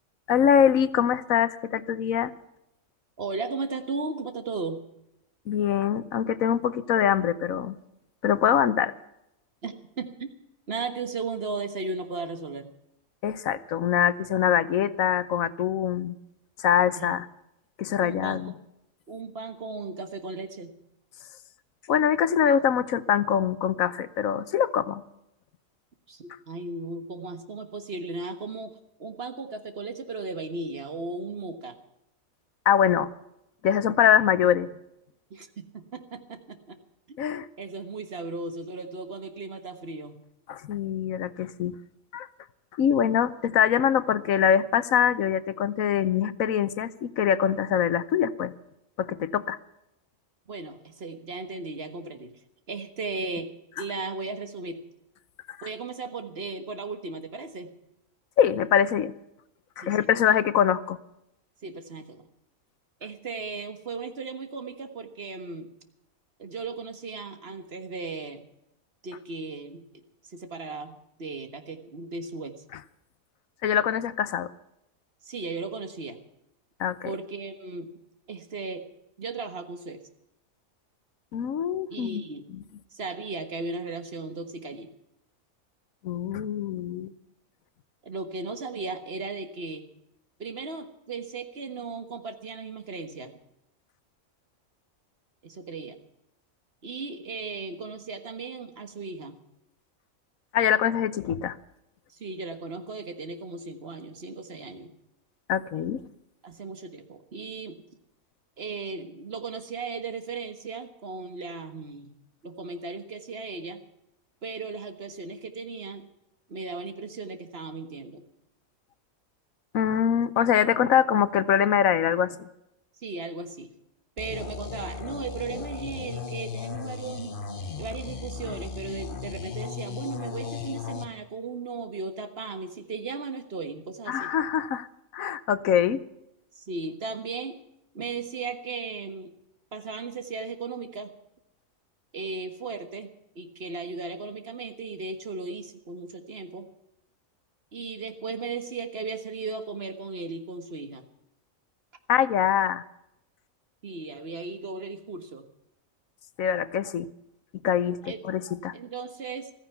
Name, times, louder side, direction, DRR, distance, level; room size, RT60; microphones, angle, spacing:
voice 1, 0.3-2.3 5.5-7.8 8.2-8.9 13.2-16.2 16.6-17.3 17.8-18.5 21.9-25.0 32.7-33.1 33.6-34.7 37.2-37.5 40.5-41.7 42.1-42.3 42.8-48.5 49.0-49.6 55.5-55.6 58.4-59.1 59.8-61.0 73.6-74.5 76.8-77.1 81.3-82.2 86.0-87.1 100.5-101.6 105.5-106.0 119.7-122.5 134.1-134.9 135.1-136.0 152.1-152.8 156.4-157.1 157.6-158.7, left 9 dB, 80° left, 15 dB, 1.2 m, -24 dB
voice 2, 3.2-4.8 9.6-10.3 10.7-12.7 17.0-17.1 18.0-18.6 19.1-20.7 26.1-31.8 35.3-36.8 37.1-37.2 37.6-40.2 50.5-52.3 52.7-54.9 55.6-57.7 59.8-60.4 61.6-62.2 63.0-65.7 66.4-68.5 69.0-69.8 70.2-72.5 75.2-76.2 77.0-78.0 78.3-78.9 79.2-80.0 81.9-82.4 82.9-84.9 88.0-89.9 90.4-93.3 95.4-96.0 96.8-99.4 102.1-104.9 106.4-107.8 108.6-112.1 112.4-113.8 114.4-116.1 116.5-118.2 123.0-123.7 124.2-127.3 127.8-134.3 136.5-137.6 137.9-139.3 139.7-141.1 142.1-146.7 147.7-151.0 153.8-155.4 158.0-158.2 158.7-159.5, right 3 dB, 45° right, 8 dB, 1.7 m, -36 dB
sound 1, 124.2-131.1, left 5 dB, 40° left, 1.3 m, -36 dB
15.0 x 14.0 x 5.8 m, 0.84 s
omnidirectional pair, 1.4 m